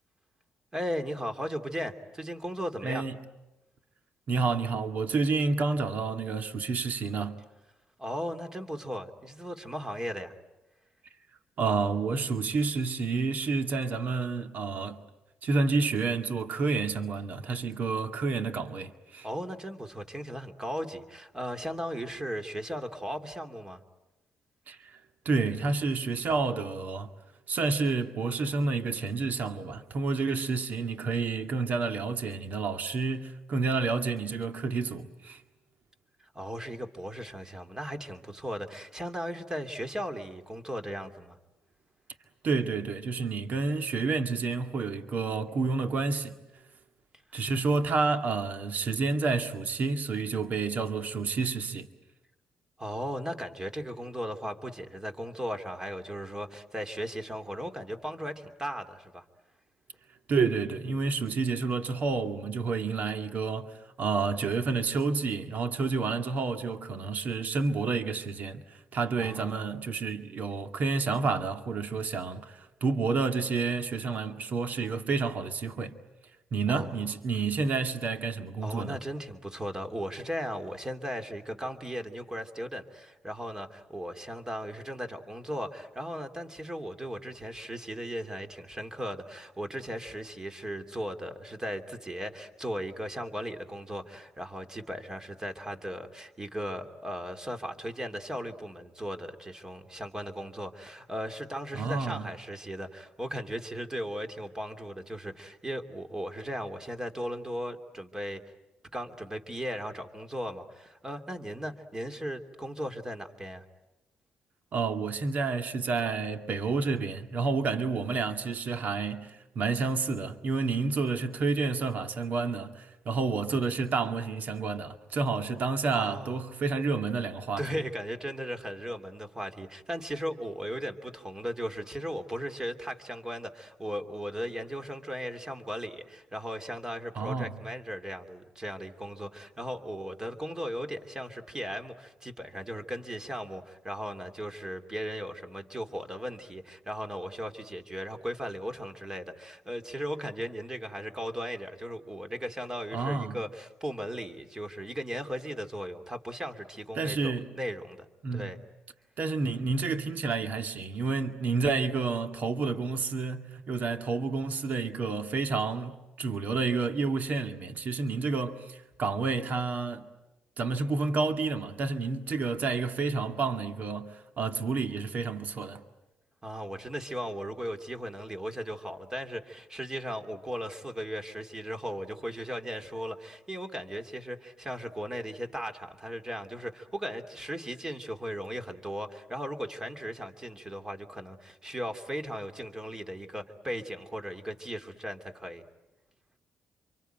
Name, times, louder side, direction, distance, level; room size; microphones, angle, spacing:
voice 1, 0.7-3.0 8.0-10.3 19.2-23.8 36.2-41.4 52.8-59.2 64.3-64.4 69.2-69.6 76.7-76.9 78.6-108.4 108.9-113.6 125.9-126.4 127.6-158.1 158.3-158.6 176.4-195.6, equal, 20° right, 2.8 m, -37 dB
voice 2, 2.8-3.2 4.3-7.4 11.6-15.1 15.4-19.3 24.7-25.0 25.3-27.1 27.5-35.4 42.4-46.4 47.3-51.9 60.3-76.0 76.5-79.0 101.7-102.2 114.7-127.6 137.2-137.5 152.9-153.4 157.0-157.5 158.2-158.5 159.2-170.1 170.6-175.8, right 4 dB, 60° right, 2.1 m, -29 dB
27.0 x 24.0 x 9.2 m
cardioid pair, 80°, 3 cm